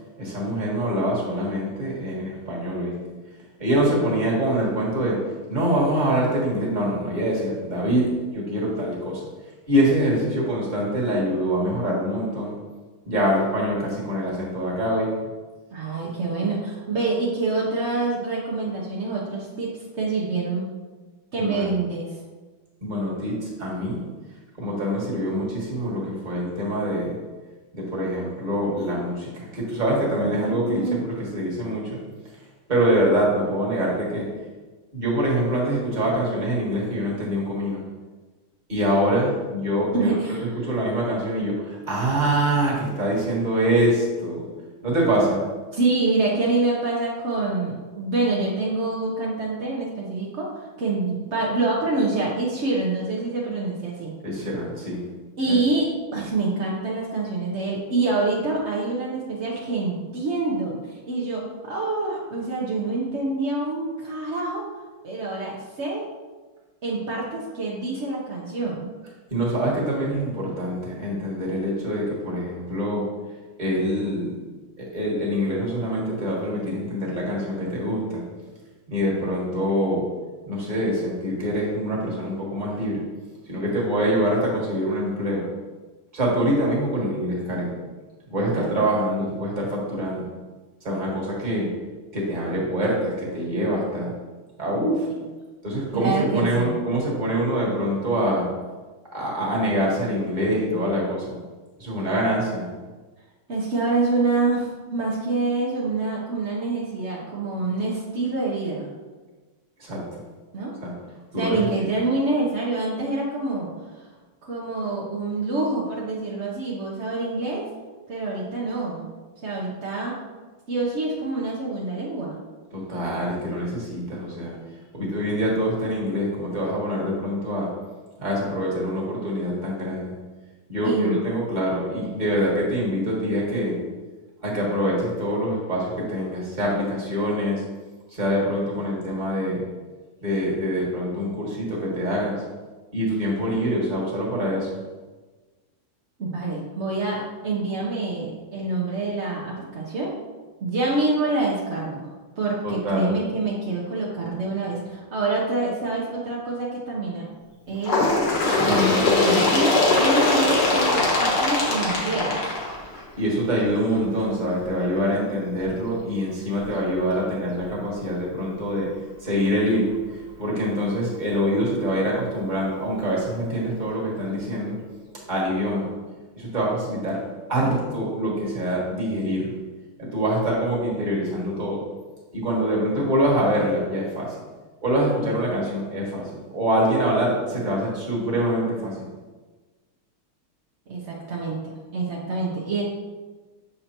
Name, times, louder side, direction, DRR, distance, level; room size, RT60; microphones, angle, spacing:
voice 1, 0.2-3.1 3.6-9.3 9.7-12.5 13.1-15.2 21.4-21.7 22.8-24.0 24.6-27.2 27.7-32.0 32.7-34.3 34.9-37.8 38.7-40.1 40.6-44.5 44.8-45.5 54.2-55.1 55.5-55.6 69.3-73.2 73.6-74.4 74.8-78.3 78.9-80.2 80.4-83.1 83.5-85.5 86.1-87.8 88.3-90.3 90.8-91.8 92.1-94.2 94.6-95.1 95.6-98.6 99.1-101.3 101.8-102.8 109.8-110.2 110.8-110.9 111.3-111.7 122.7-124.5 124.9-127.8 128.2-130.1 130.7-133.9 134.4-137.6 138.1-139.7 140.2-142.4 142.9-144.8 152.6-153.1 158.7-159.4 163.2-174.8 175.3-175.9 176.3-179.6 180.0-181.9 182.3-184.4 184.8-189.1, equal, 25° right, -4 dB, 1.4 m, -25 dB
voice 2, 15.7-20.7 21.3-22.1 30.2-31.0 39.9-40.5 45.7-54.1 55.4-60.8 61.1-64.6 65.0-66.0 66.8-68.9 88.4-88.9 95.1-95.2 95.9-96.7 103.5-108.9 110.5-110.7 111.4-113.7 114.0-114.1 114.4-117.6 118.1-119.1 119.4-120.1 120.7-122.4 130.8-131.2 146.2-150.1 150.6-152.1 152.4-157.3 157.7-162.4 190.9-192.8, right 3 dB, 65° right, -4 dB, 0.7 m, -26 dB
Bird, 157.8-163.3 164.2-164.3 164.6-164.7 165.6-165.7 166.6-166.7 167.6-167.7, left 2 dB, 60° left, 1.7 m, -21 dB
6.6 x 5.5 x 2.9 m, 1.3 s
omnidirectional pair, 2.4 m